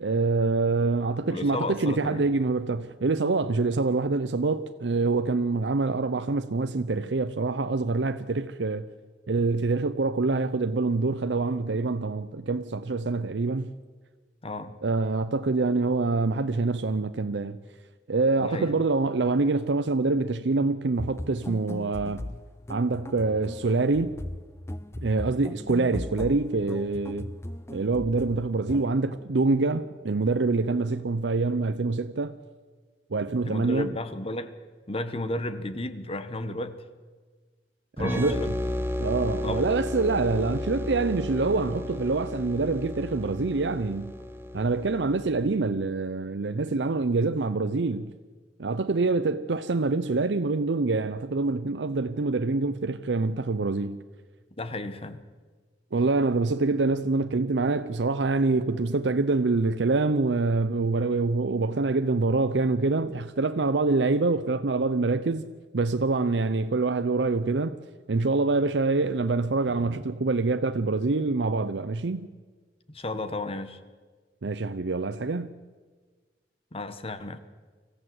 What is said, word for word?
آه، ما اعتقدش ما والاصابات اعتقدش ان في حد برضه. هيجي من الويب بتاعته. الاصابات مش الاصابه الواحده، الاصابات آه، هو كان عمل اربع خمس مواسم تاريخيه بصراحه، اصغر لاعب في تاريخ آه، في تاريخ الكره كلها هياخد البالون دور، خدها وعنده تقريبا تمنتاشر كام تسعتاشر سنه تقريبا. اه آه، اعتقد يعني هو ما حدش هينافسه على المكان ده يعني. آه، ده اعتقد حقيقي. برضه لو لو هنيجي نختار مثلا مدرب بالتشكيله، ممكن نحط اسمه آه، عندك آه، سولاري، آه، قصدي سكولاري سكولاري في اللي هو مدرب منتخب البرازيل، وعندك دونجا المدرب اللي كان ماسكهم في ايام ألفين وستة في و2008. مدرب بقى، خد بالك بالك في مدرب جديد رايح لهم دلوقتي، كارلو انشيلوتي. انشيلوتي. اه اه لا اه بس لا لا لا انشيلوتي يعني مش اللي هو هنحطه في اللي هو احسن مدرب جه في تاريخ البرازيل يعني. انا بتكلم عن الناس القديمه، ال- الناس اللي عملوا انجازات مع البرازيل. اعتقد هي بت- تحسن ما بين سولاري وما بين دونجا يعني، اعتقد هم الاثنين افضل اثنين مدربين جم في تاريخ منتخب البرازيل. ده حقيقي فعلا. والله انا اتبسطت جدا يا اسطى ان انا اتكلمت معاك بصراحه يعني، كنت مستمتع جدا بالكلام و- و- وبقتنع جدا براك يعني وكده. اختلفنا على بعض اللعيبه واختلفنا على بعض المراكز، بس طبعا يعني كل واحد له رايه وكده. ان شاء الله بقى يا باشا ايه لما نتفرج على ماتشات الكوبا اللي جايه بتاعت البرازيل مع بعض بقى، ماشي؟ ان شاء الله طبعا يا باشا. ماشي يا حبيبي، يلا عايز حاجه؟ مع السلامة.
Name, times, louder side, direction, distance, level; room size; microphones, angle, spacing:
voice 1, 0.0-8.9 9.3-13.7 14.8-17.6 18.1-22.2 22.7-24.1 25.0-27.3 27.7-32.3 33.1-33.9 38.0-38.4 39.0-44.1 44.5-48.1 48.6-54.0 55.9-65.4 65.7-67.8 68.1-72.3 74.4-75.5, right 3 dB, 75° right, 0.6 m, -25 dB
voice 2, 1.3-2.2 14.4-14.8 18.4-18.7 33.5-34.5 34.9-36.7 38.0-38.5 39.4-39.6 54.6-55.2 72.9-73.8 76.7-77.4, left 2 dB, 35° left, 1.2 m, -33 dB
sound 1, 21.0-28.9, left 1 dB, 15° left, 0.6 m, -38 dB
sound 2, 38.0-45.5, left 1 dB, 15° right, 1.3 m, -33 dB
25.5 x 14.5 x 7.9 m
head